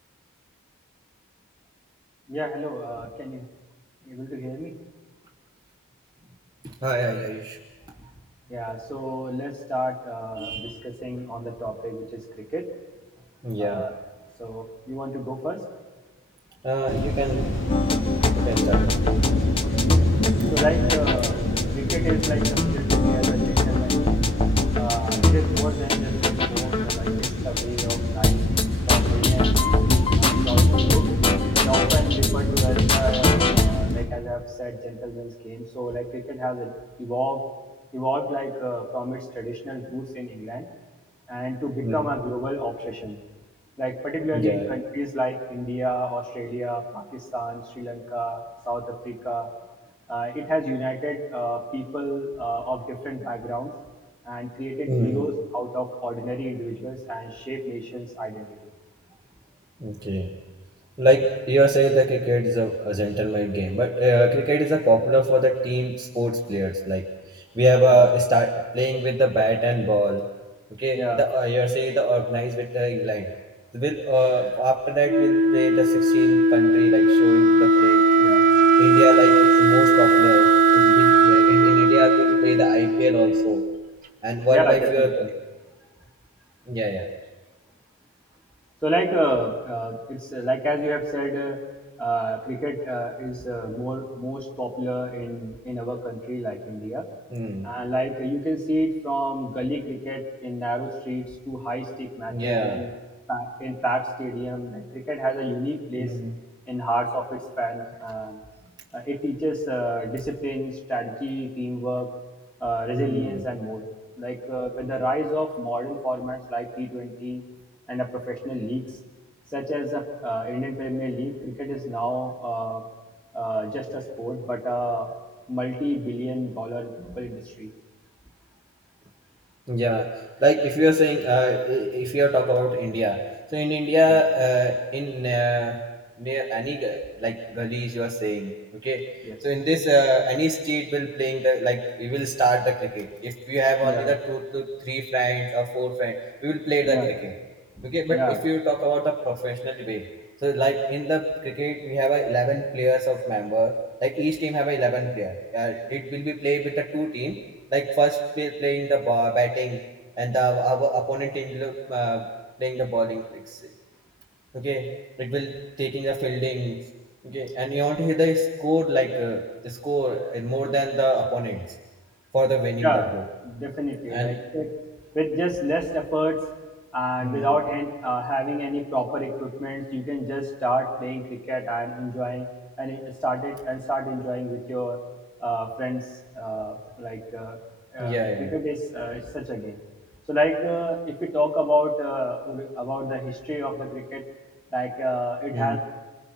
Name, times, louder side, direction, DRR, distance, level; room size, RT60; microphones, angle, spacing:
voice 1, 2.3-3.4 4.0-4.7 8.5-12.7 13.6-13.9 14.4-15.6 19.6-19.9 20.5-21.4 21.7-24.3 24.7-28.4 28.9-29.6 30.1-31.1 31.5-36.7 37.0-37.4 37.9-40.7 41.3-43.2 43.8-49.5 50.1-53.7 54.2-58.5 61.0-61.2 67.8-68.1 70.9-71.2 78.2-78.4 84.5-85.1 88.8-91.6 92.0-97.1 97.6-102.9 103.3-106.1 106.7-108.4 108.9-112.1 112.6-113.8 114.2-117.4 117.9-118.8 119.5-122.8 123.3-125.1 125.5-127.7 134.1-134.2 139.2-139.4 143.8-144.1 146.8-147.1 147.8-147.9 148.1-148.4 172.8-173.1 173.4-174.7 175.1-176.4 176.9-182.5 182.8-185.0 185.4-186.1 186.3-187.6 187.9-189.8 190.3-194.2 194.7-195.8, equal, 5° left, 0 dB, 2.9 m, -29 dB
voice 2, 6.6-7.6 10.4-10.7 13.4-13.8 16.6-17.4 18.3-18.9 25.1-25.4 32.2-32.5 41.8-42.0 44.3-44.7 54.9-55.3 59.8-60.3 61.0-67.0 67.3-70.2 70.8-73.3 73.7-78.0 78.8-83.6 84.2-85.1 86.7-87.1 97.3-97.7 102.3-102.8 106.0-106.3 112.9-113.4 129.7-130.1 130.4-133.2 133.5-135.8 136.2-138.5 138.8-139.0 139.4-146.2 146.4-147.3 147.8-150.0 150.4-153.7 154.0-157.4 157.7-159.8 160.2-162.3 162.6-163.6 164.5-164.9 165.2-166.8 167.2-171.6 172.3-173.2 174.1-174.4 177.2-177.4 188.0-188.5 195.5-195.8, right 1 dB, 20° right, -1 dB, 1.3 m, -23 dB
sound 1, 16.9-34.0, left 1 dB, 55° left, 2.9 m, -26 dB
sound 2, 17.7-21.3 21.6-21.7 21.9-27.3 27.6-28.0 28.2-32.3 32.6-33.9, left 2 dB, 25° left, 0.9 m, -22 dB
Wind instrument woodwind instrument, 75.1-83.8, right 2 dB, 40° right, 1.2 m, -17 dB
28.0 x 24.0 x 6.0 m, 1.2 s
head